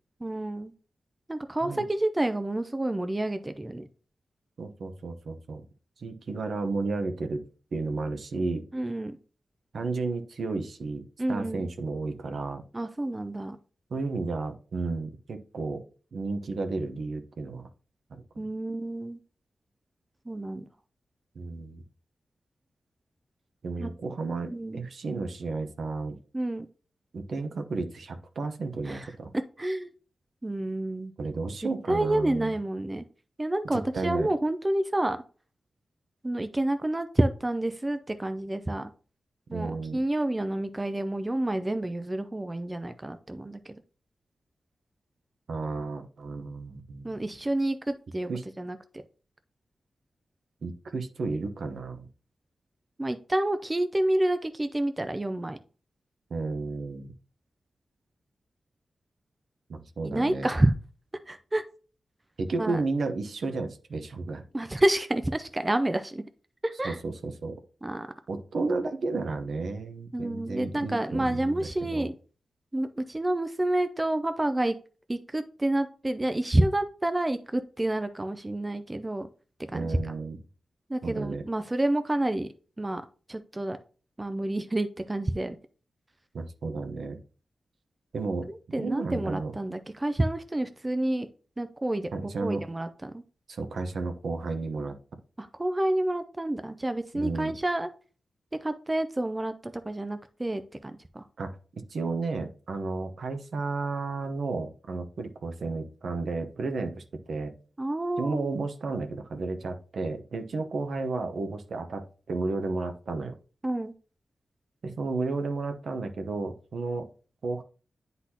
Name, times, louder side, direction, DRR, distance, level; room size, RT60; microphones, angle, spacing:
voice 1, 0.2-0.7 1.3-3.9 8.7-9.2 11.2-11.7 12.7-13.6 18.4-19.2 20.3-20.7 23.8-23.9 24.5-24.8 26.3-26.7 28.9-29.1 29.6-29.9 30.4-31.1 31.9-33.0 33.4-35.2 36.2-38.9 39.5-43.8 47.0-48.3 48.6-48.8 53.0-55.6 60.0-60.7 61.3-61.6 62.6-62.8 64.5-66.2 66.6-67.0 67.8-68.1 70.1-72.1 72.7-74.8 75.1-79.3 79.7-80.0 80.9-82.5 82.8-83.0 83.3-83.8 84.2-85.6 88.7-91.3 91.6-92.1 92.4-93.2 95.4-97.9 98.6-101.3 107.8-108.5 113.6-113.9, right 1 dB, 15° right, 9 dB, 0.4 m, -29 dB
voice 2, 4.6-5.7 6.0-7.4 7.7-8.6 9.7-12.6 13.9-15.8 16.1-17.7 18.1-18.4 21.3-21.8 23.6-26.2 27.1-29.3 31.2-32.5 33.7-34.3 39.5-40.0 45.5-47.2 48.3-48.4 50.6-52.1 56.3-57.1 59.7-60.5 62.4-64.4 66.8-67.6 68.3-72.1 79.7-80.4 81.0-81.4 86.3-87.2 88.1-88.5 88.8-89.5 92.1-92.6 93.5-94.9 97.1-97.5 101.4-101.5 101.9-107.5 108.2-113.3 114.8-117.1 117.4-117.6, right 3 dB, 65° right, 6 dB, 0.9 m, -32 dB
9.7 x 4.1 x 2.8 m, 0.38 s
wide cardioid pair, 140°, 0 cm